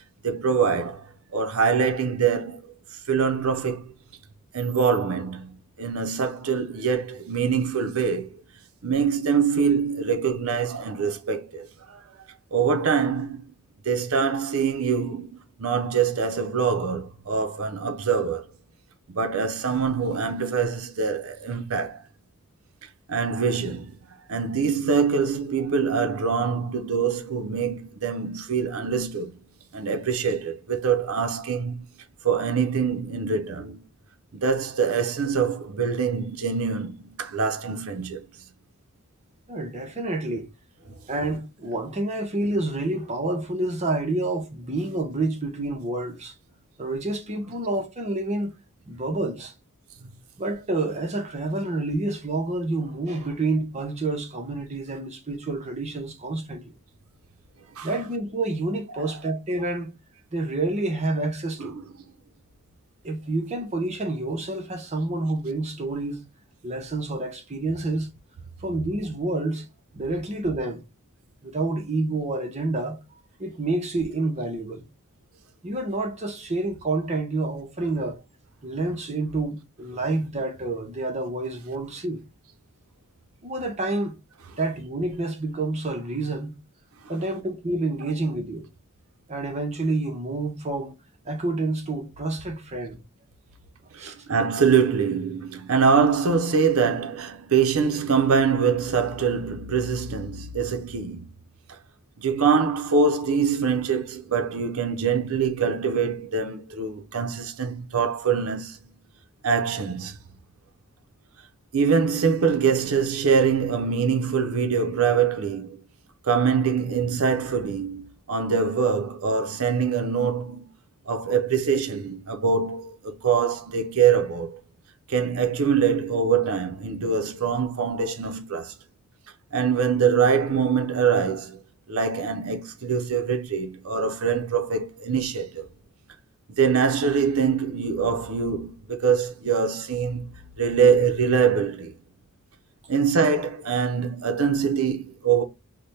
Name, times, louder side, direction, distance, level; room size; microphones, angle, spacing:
voice 1, 0.2-2.6 2.9-3.9 4.5-8.4 8.8-12.2 12.5-13.4 13.8-18.5 19.1-22.0 23.1-24.0 24.3-29.4 29.7-31.9 32.2-33.8 34.3-38.3 53.2-53.3 57.8-57.9 58.9-59.2 61.6-61.8 88.0-88.1 93.9-101.3 101.7-101.8 102.2-108.9 109.4-110.2 111.7-115.8 116.2-120.6 121.1-124.6 125.1-128.8 129.5-131.6 131.9-135.7 136.5-140.3 140.6-141.9 142.9-145.4, right 6 dB, 70° right, 0.6 m, -24 dB
voice 2, 39.5-40.5 40.9-46.3 46.8-48.5 48.9-49.5 50.4-56.7 57.8-59.9 60.3-61.8 63.0-66.2 66.6-68.1 68.6-69.7 69.9-70.8 71.4-73.0 73.4-74.9 75.6-78.2 78.6-82.2 83.4-84.1 84.6-86.5 87.1-88.7 89.3-90.9 91.3-93.0 94.0-94.1, right 2 dB, 30° right, 0.7 m, -28 dB
3.3 x 2.2 x 4.1 m
head